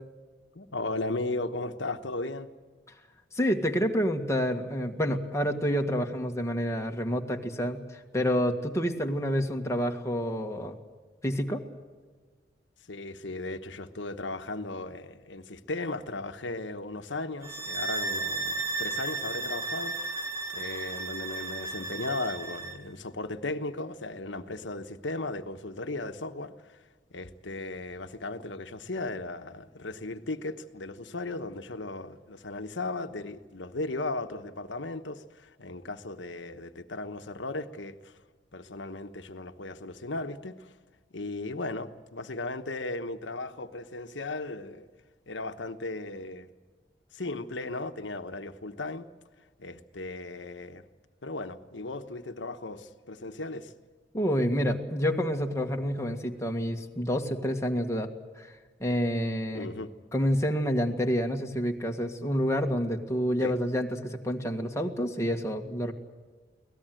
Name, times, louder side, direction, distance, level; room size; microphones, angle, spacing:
voice 1, 0.5-2.5 12.9-20.2 20.5-26.8 27.1-38.2 38.5-40.7 41.1-44.9 45.3-46.5 47.1-49.1 49.6-50.8 51.2-53.7 59.5-59.9 63.4-63.5, left 2 dB, 90° left, 1.2 m, -36 dB
voice 2, 3.4-7.8 8.1-10.8 11.2-11.6 54.1-58.1 58.4-58.5 58.8-59.7 60.1-65.9, equal, 15° left, 1.8 m, -28 dB
sound 1, 17.4-22.8, right 3 dB, 15° right, 1.5 m, -34 dB
24.0 x 18.5 x 7.8 m
head